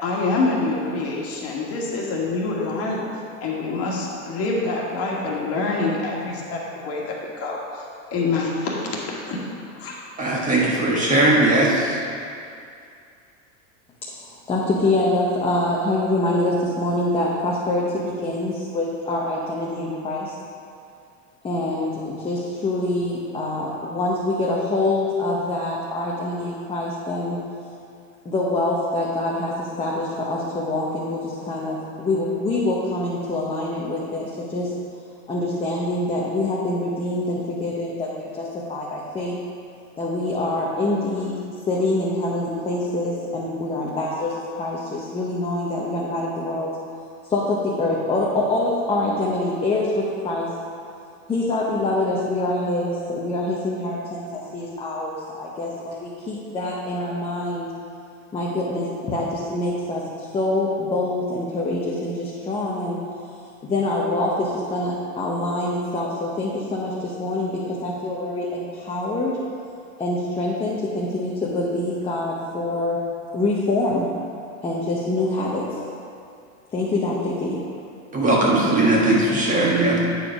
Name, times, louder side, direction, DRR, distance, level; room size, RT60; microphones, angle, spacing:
voice 1, 0.0-3.1 3.4-7.8 8.1-9.0 9.3-9.4 9.8-9.9, left 3 dB, 35° left, -3 dB, 1.6 m, -26 dB
voice 2, 10.2-12.0 78.1-80.0, right 2 dB, 20° right, -4 dB, 1.4 m, -19 dB
voice 3, 14.1-20.3 21.4-27.4 28.2-34.7 35.3-39.4 40.0-41.4 41.7-46.7 47.3-50.5 51.3-57.7 58.3-63.0 63.6-69.4 70.0-73.0 73.3-74.1 74.6-75.8 76.7-77.6, left 2 dB, 15° left, -5 dB, 0.8 m, -25 dB
9.0 x 4.8 x 5.0 m, 2.4 s
supercardioid pair, 130°, 39 cm